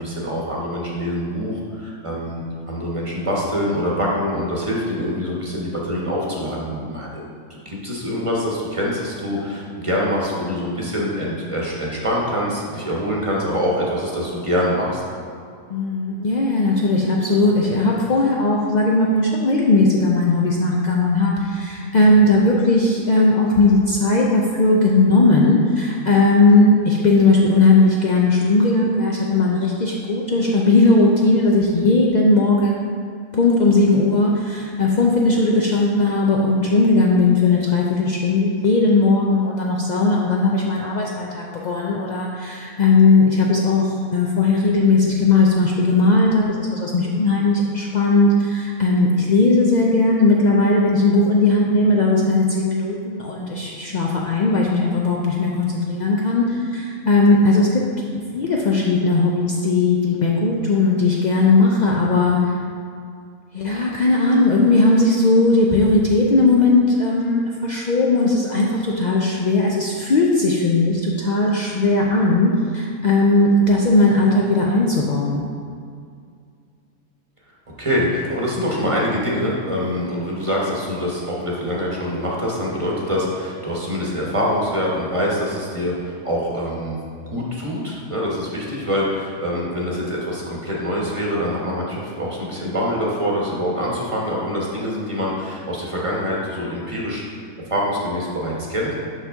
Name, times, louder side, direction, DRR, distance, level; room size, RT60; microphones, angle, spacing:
voice 1, 0.0-7.2 7.6-15.0 77.8-97.2 97.7-98.9, equal, 25° right, -4 dB, 0.9 m, -24 dB
voice 2, 15.7-32.9 33.3-57.8 58.3-62.5 63.5-75.4, left 2 dB, 90° left, -2 dB, 0.4 m, -17 dB
6.4 x 5.4 x 3.5 m, 2.3 s
omnidirectional pair, 1.4 m